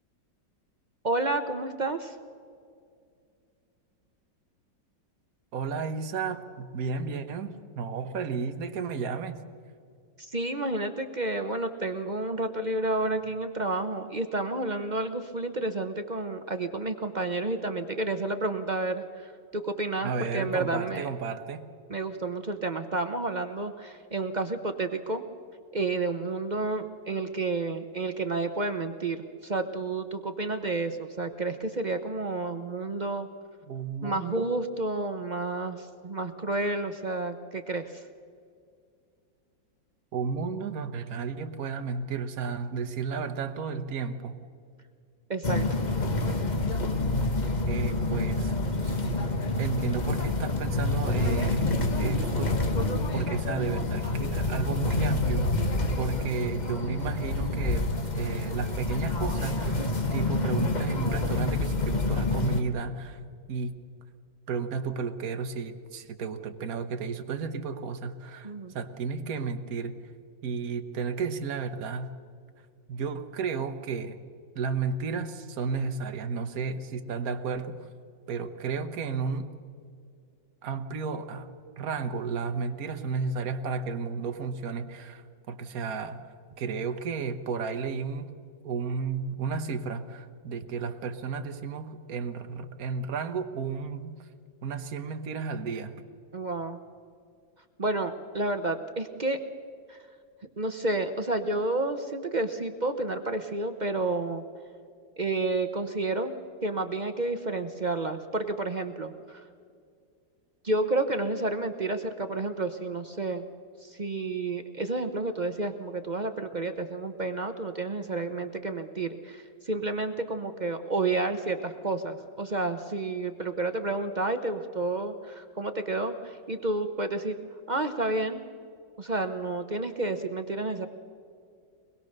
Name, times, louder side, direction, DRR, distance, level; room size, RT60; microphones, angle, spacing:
voice 1, 1.0-2.2 10.2-21.1 21.9-25.2 25.7-33.3 34.0-38.0 45.3-45.8 68.4-68.8 96.3-96.8 97.8-99.4 99.9-100.0 100.6-104.4 105.2-106.3 106.6-109.4 110.6-113.4 113.8-127.4 127.7-128.4 129.0-130.9, right 2 dB, 40° right, 7 dB, 0.6 m, -30 dB
voice 2, 5.5-9.4 20.0-21.7 33.7-34.5 40.1-44.4 47.7-48.5 48.8-49.0 49.6-52.7 53.1-55.5 56.0-63.2 63.5-63.7 64.5-69.9 70.4-72.1 72.9-74.2 74.5-77.8 78.3-79.5 80.6-81.5 81.8-86.2 86.6-88.3 88.6-94.2 94.6-95.9, right 5 dB, 55° right, 8 dB, 1.5 m, -33 dB
sound 1, 45.4-62.6, left 2 dB, 25° left, 1.2 m, -28 dB
23.5 x 21.0 x 6.6 m, 2.3 s
omnidirectional pair, 2.0 m